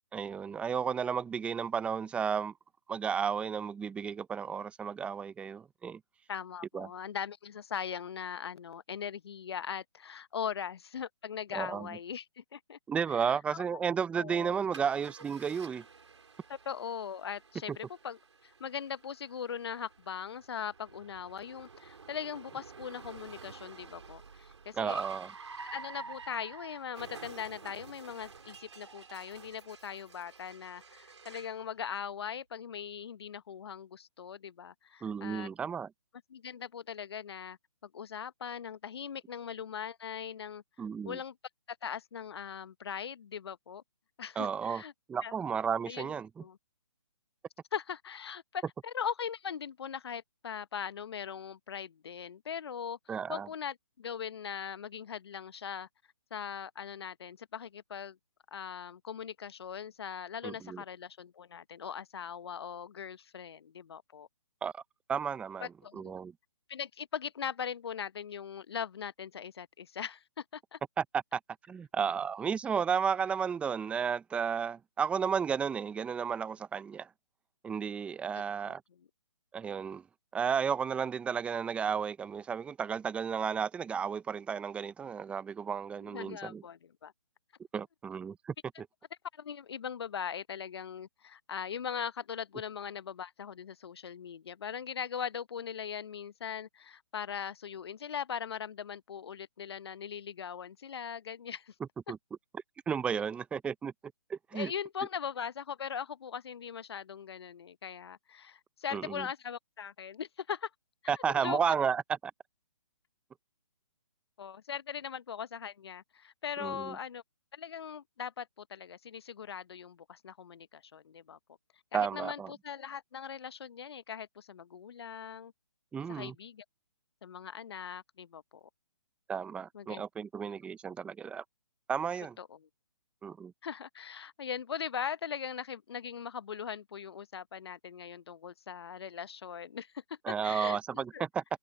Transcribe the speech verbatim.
Ayun, ayoko na lang magbigay ng panahon sa mag-aaway na magbibigay ka pa ng oras na mag-away kayo, eh, Tama 'di ba? po, ang daming nasasayang na ano, enerhiya at oras 'pag Oo. nag-aaway. 'Di ba? Kasi end of the day Opo. naman mag-aayos din kayo, eh. Totoo at siyempre po 'pag maganda po siguro na hakbang sa pag-unawa yung talagang bukas po na komunikasyon, 'di ba po? Kasi Oo. ano na po tayo, eh, ma matatanda na tayo, may mga isip na po tayo, hindi na po tayo bata na talagang mag-aaway 'pag may hindi nakuhang gusto, 'di ba? At Mm, tama. mas maganda po talaga na pag-usapan ng tahimik, ng malumanay, ng Mm. walang pagtataas ng, um, pride, 'di ba po? Oo, naku marami sa Ayun niyan. po. Pe pero okey naman din po na kahit papaano merong pride din, pero 'wag Oo. po natin gawin na maging hadlang siya sa ano natin, sa pakikipag, um, komunikasyon sa lalo na sa Mm. karelasyon po natin o asawa o girlfriend, 'di ba po? Oo, tama naman, Dapat po yun. pinag ipagitna pa rin po natin yung love natin sa isa't isa. Oo, mismo tama ka naman dun at, ah, ako naman gano'n, eh, gano'n naman ako sa kanya. Hindi, ah, Mm. ayun, ah, ayoko na lang din talaga na nag-aaway kami, sabi ko tagal-tagal na nga natin nag-aaway pa rin tayo ng ganito, sabi ko pa nga gano'n Kaya minsan. po, 'di ba? Mm. Minsan po kasi parang yung ibang babae talagang, ah, yung mga katulad po ng mga nababasa ko din sa social media, parang ginagawa daw po nila 'yan minsan para suyuin sila, para maramdaman po ulit nila na nililigawan sila, ganyan. Gano'n ba yun? Eh, yun po ang nababasa ko, pero ako po kasi hindi masyadong gano'n, eh, kaya swerte po ng Mm. asawa ko sa'kin. Mukha Joke nga. po, swerte rin naman po ako sa kanya. Pero Mm. ano, talagang dapat po talaga sinisigurado yung bukas na komunikasyon, 'di ba po? Kahit Tama, naman po oo. sa lahat ng relasyon 'yan, eh, kahit po sa magulang, sa Mm. kaibigan, sa mga anak, 'di ba po? Tama, may Magan open communication talaga dapat. Tama yun. Totoo. Mm. Ayan po, 'di ba, talagang naki naging makabuluhan po yung usapan natin ngayon tungkol sa relasyon. Oo, sa pag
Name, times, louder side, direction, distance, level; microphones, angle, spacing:
voice 1, 0.1-2.5 2.9-6.0 6.7-6.9 11.5-11.9 12.9-15.8 24.8-25.3 35.0-35.9 40.8-41.2 44.4-44.8 45.1-46.4 53.1-53.5 60.4-60.8 64.6-64.7 65.1-65.7 65.9-66.3 71.0-71.4 71.7-77.1 77.6-78.8 79.5-80.0 80.3-86.6 87.7-88.5 102.1-102.2 102.9-103.9 104.3-104.7 108.9-109.2 111.1-112.0 116.6-116.9 121.9-122.5 125.9-126.3 129.3-131.4 131.9-132.3 133.2-133.5 140.2-141.4, right 7 dB, 5° right, 0.8 m, -33 dB
voice 2, 6.3-12.8 13.1-13.6 14.2-14.5 16.5-25.0 25.6-35.5 36.3-37.6 37.8-40.6 41.0-41.4 41.8-43.8 44.2-44.9 45.2-45.3 45.9-46.1 46.4-46.6 47.7-53.0 53.3-55.9 56.3-58.2 58.5-64.3 65.6-66.1 66.7-70.8 78.3-79.1 86.1-87.1 89.3-101.7 104.5-110.7 111.1-111.6 114.4-117.2 117.5-121.4 121.9-125.5 126.1-126.6 127.2-128.7 129.7-130.0 132.4-132.7 133.6-141.2, left 7 dB, 55° left, 1.0 m, -40 dB
Car, 14.7-31.6, right 5 dB, 70° right, 4.8 m, -49 dB
figure-of-eight pair, 140°, 16 cm